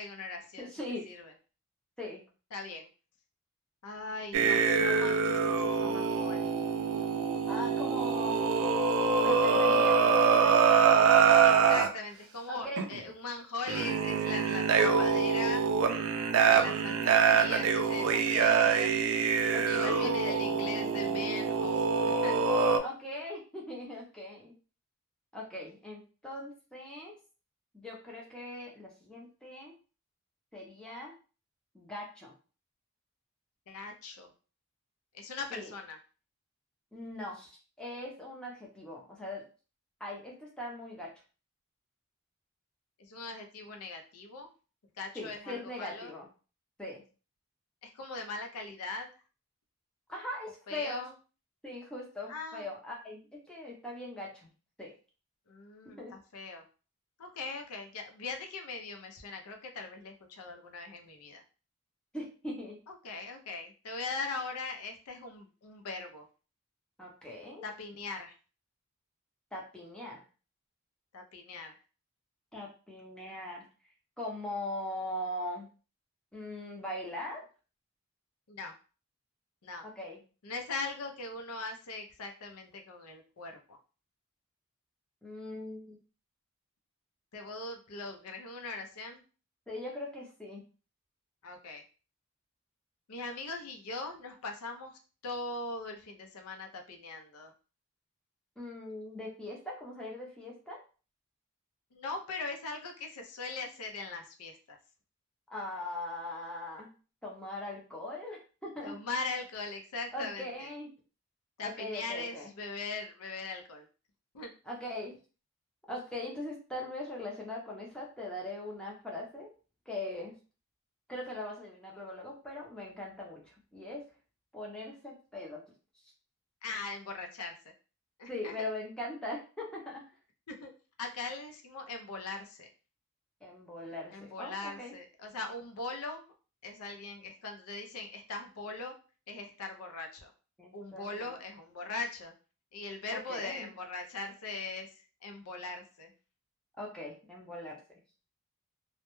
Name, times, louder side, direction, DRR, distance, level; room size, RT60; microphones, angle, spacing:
voice 1, 0.0-0.7 1.1-1.3 2.5-2.9 3.8-6.5 11.4-15.6 16.4-18.9 19.7-21.9 22.2-22.4 33.7-34.3 35.1-36.0 43.0-44.5 45.0-46.1 47.8-49.1 50.7-51.1 52.3-52.7 55.5-56.7 57.2-61.4 62.9-66.3 67.6-68.3 71.1-71.8 78.5-78.7 79.6-79.8 80.4-83.8 87.3-89.2 91.4-91.8 93.1-97.5 101.9-104.8 108.8-110.7 111.6-113.8 114.3-114.5 126.6-127.5 128.2-128.7 130.5-130.7 131.0-132.7 134.1-136.2 136.6-138.9 139.3-140.3 140.7-142.3 142.7-144.9 145.2-146.1, left 3 dB, 90° left, 5 dB, 0.5 m, -40 dB
voice 2, 0.6-1.1 2.0-2.2 7.5-8.7 9.1-10.5 12.5-12.9 17.0-17.1 19.5-20.5 22.8-24.5 25.3-27.1 27.7-29.7 30.5-31.1 31.7-32.3 35.5-35.7 36.9-37.5 37.8-39.4 40.0-41.1 45.1-46.3 46.8-47.0 50.1-51.1 51.6-54.5 54.8-54.9 56.0-56.1 62.1-62.8 67.0-67.6 69.5-70.2 72.5-73.7 74.2-75.7 76.3-77.4 80.0-80.2 85.2-86.0 89.7-90.6 98.6-100.8 105.5-106.9 107.2-109.0 110.1-110.9 111.6-112.5 114.7-115.2 115.9-119.5 119.9-120.3 121.1-124.0 124.5-125.6 128.3-130.0 133.4-134.9 140.6-141.3 143.1-143.7 146.8-147.8, left 1 dB, 5° left, -3 dB, 0.5 m, -40 dB
sound 1, 4.3-11.9 12.8-13.0 13.7-22.8, right 6 dB, 75° right, 0.4 m, -25 dB
2.1 x 2.1 x 3.0 m, 0.35 s
head